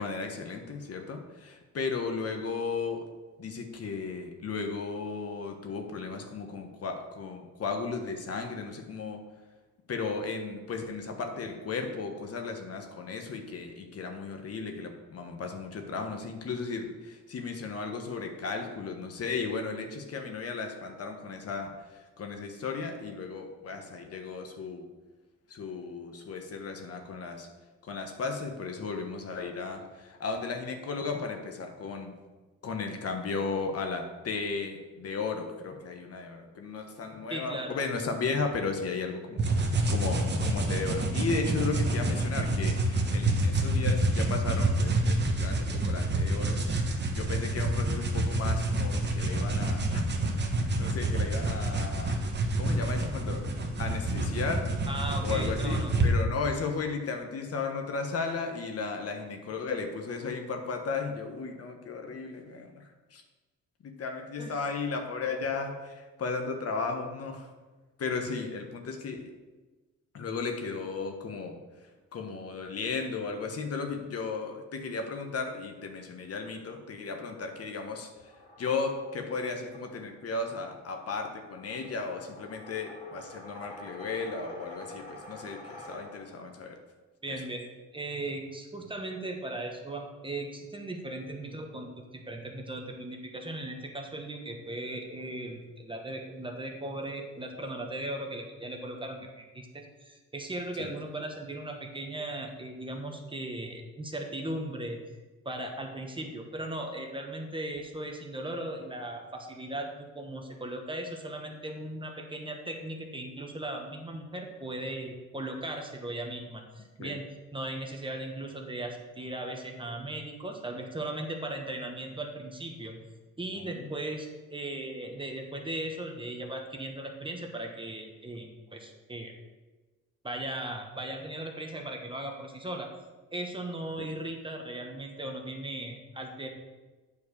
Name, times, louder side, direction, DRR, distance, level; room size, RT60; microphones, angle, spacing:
voice 1, 0.0-3.1 3.4-9.2 9.9-21.7 22.2-24.9 25.5-27.5 27.9-32.1 32.6-46.6 46.9-50.5 50.8-52.2 52.6-53.5 53.8-54.7 55.2-62.8 63.1-63.2 63.8-67.5 68.0-69.3 70.1-71.6 72.1-78.1 78.6-86.7 100.8-100.9 117.0-117.2 123.5-123.9 134.0-134.1, left 4 dB, 50° left, 4 dB, 1.3 m, -35 dB
voice 2, 37.3-37.8 54.9-55.9 64.4-64.6 87.2-87.7 87.9-105.0 105.4-117.2 117.5-123.0 123.4-129.3 130.2-132.9 133.3-136.5, right 1 dB, 15° right, 3 dB, 1.3 m, -37 dB
sound 1, 39.4-56.1, right 2 dB, 35° right, 1.3 m, -28 dB
sound 2, 78.2-86.5, left 1 dB, 20° left, 3.0 m, -48 dB
8.4 x 4.6 x 6.6 m, 1.2 s
cardioid pair, 90°, 30 cm